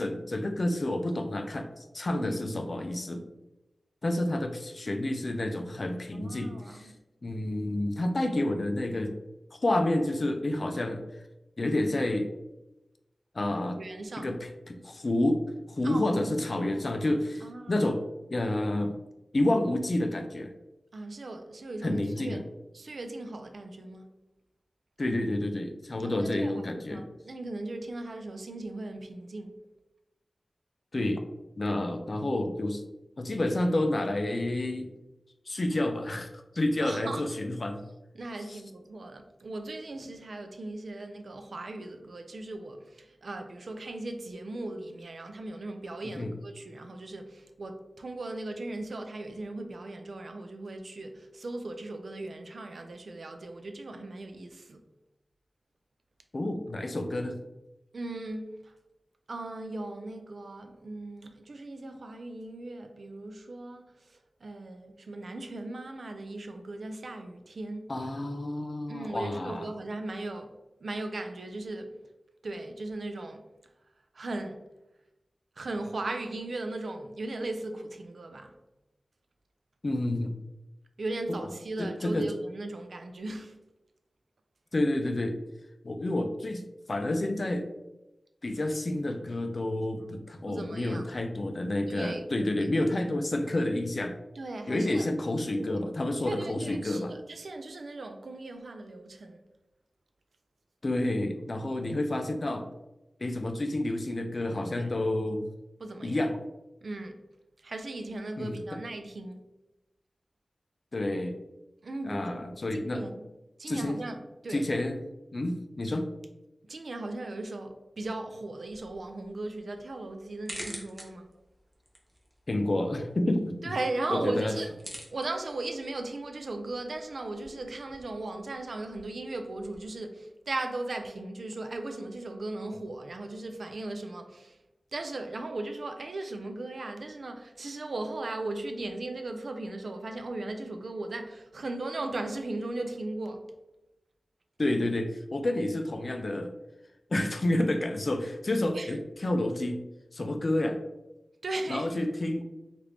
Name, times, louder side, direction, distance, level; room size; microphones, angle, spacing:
voice 1, 0.0-3.3 4.0-6.9 7.2-9.1 9.6-11.0 11.6-12.3 13.3-13.8 14.2-18.0 18.3-18.9 19.3-20.5 21.8-22.4 25.0-27.0 30.9-31.2 31.6-32.8 33.2-34.9 35.5-37.8 38.5-38.6 46.1-46.3 56.3-57.4 67.9-69.7 79.8-80.3 81.3-81.4 81.8-82.3 84.7-85.4 85.8-86.6 86.9-87.7 88.4-94.1 94.7-97.1 100.8-102.6 103.2-105.5 106.0-106.3 108.4-108.8 110.9-111.4 112.0-113.0 113.7-114.0 114.5-115.0 115.3-116.1 122.5-123.7 124.1-124.5 144.6-146.5 147.1-149.8 150.1-150.8 151.7-152.4, left 1 dB, 50° left, 0.4 m, -29 dB
voice 2, 6.1-6.9 13.8-14.3 15.8-16.7 17.4-17.8 20.9-22.4 22.7-24.1 26.0-26.6 26.9-29.5 36.8-37.2 38.1-54.8 57.9-58.7 59.3-67.9 68.9-71.9 72.4-73.4 74.1-74.7 75.6-78.5 81.0-83.6 90.5-91.0 91.9-92.2 94.4-95.1 95.6-95.8 96.2-99.4 104.8-104.9 105.8-106.2 106.8-107.2 107.6-109.4 111.8-113.2 113.6-114.6 116.7-121.3 123.6-124.7 125.1-134.6 134.9-143.4 148.7-148.9 151.4-151.9, right 2 dB, 75° right, 0.4 m, -37 dB
sound 1, 118.6-129.9, equal, 15° right, 0.7 m, -49 dB
3.0 x 2.5 x 3.3 m
wide cardioid pair, 90°, 0 cm